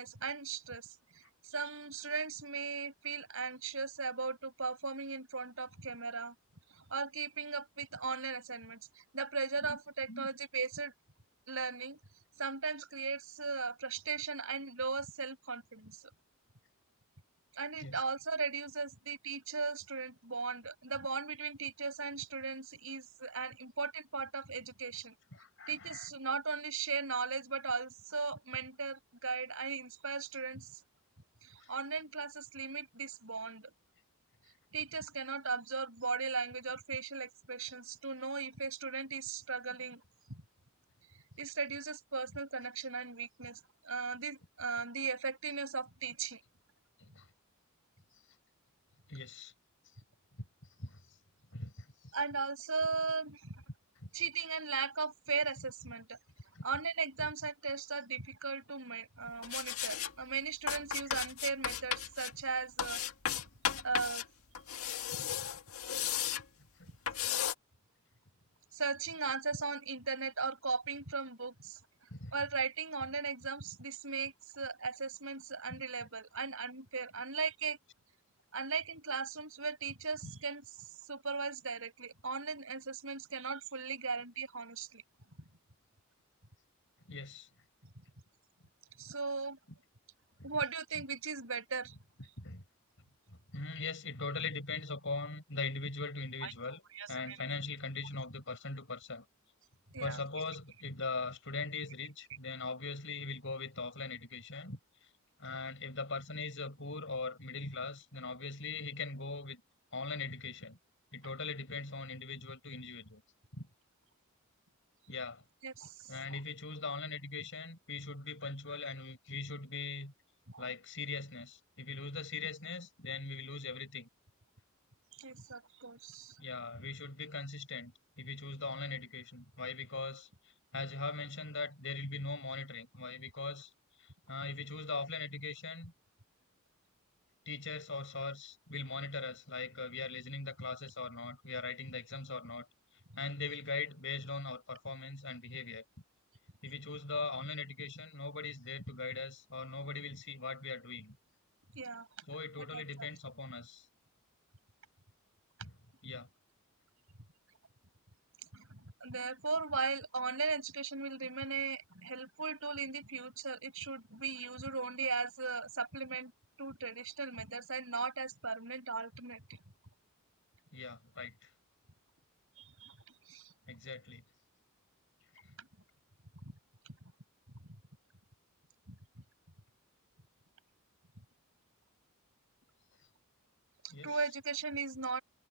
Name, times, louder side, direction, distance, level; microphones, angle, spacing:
voice 1, 0.0-6.3 6.7-10.9 11.5-12.0 12.4-16.1 17.5-25.1 25.7-30.8 31.4-33.7 34.7-40.0 40.3-40.4 41.4-46.4 52.1-53.6 54.1-56.2 56.6-63.0 63.8-64.2 65.1-65.3 68.7-71.8 72.3-77.8 78.5-85.0 89.0-89.6 90.4-92.0 96.4-96.5 96.9-97.4 99.9-100.2 115.6-116.1 120.5-120.7 125.1-126.4 151.7-152.3 152.7-152.8 158.5-166.3 166.6-169.4 172.6-173.0 173.2-173.5 175.6-175.7 176.4-176.5 178.9-179.0 183.8-185.2, right 4 dB, 70° right, 7.1 m, -37 dB
voice 2, 25.4-26.1 31.6-31.7 47.0-47.3 49.1-49.5 50.8-51.2 51.5-52.1 54.0-54.1 56.5-56.6 66.8-66.9 72.1-72.3 75.7-76.1 80.2-80.3 87.1-87.5 90.4-90.5 92.4-92.6 93.3-96.8 97.1-99.3 100.0-105.1 105.4-109.6 109.9-110.8 111.1-113.2 113.5-113.7 115.1-115.4 116.1-120.1 120.6-124.1 126.4-130.3 130.7-133.7 134.0-135.9 137.5-142.7 143.2-145.8 146.6-151.2 152.3-153.9 155.6-155.7 156.0-156.3 170.7-171.5 173.7-174.2 183.9-184.2, left 4 dB, 60° left, 7.6 m, -41 dB
sound 1, 59.4-60.1 60.7-62.3 62.8-64.3 64.5-66.4 67.1-67.5, left 9 dB, 80° left, 1.9 m, -35 dB
head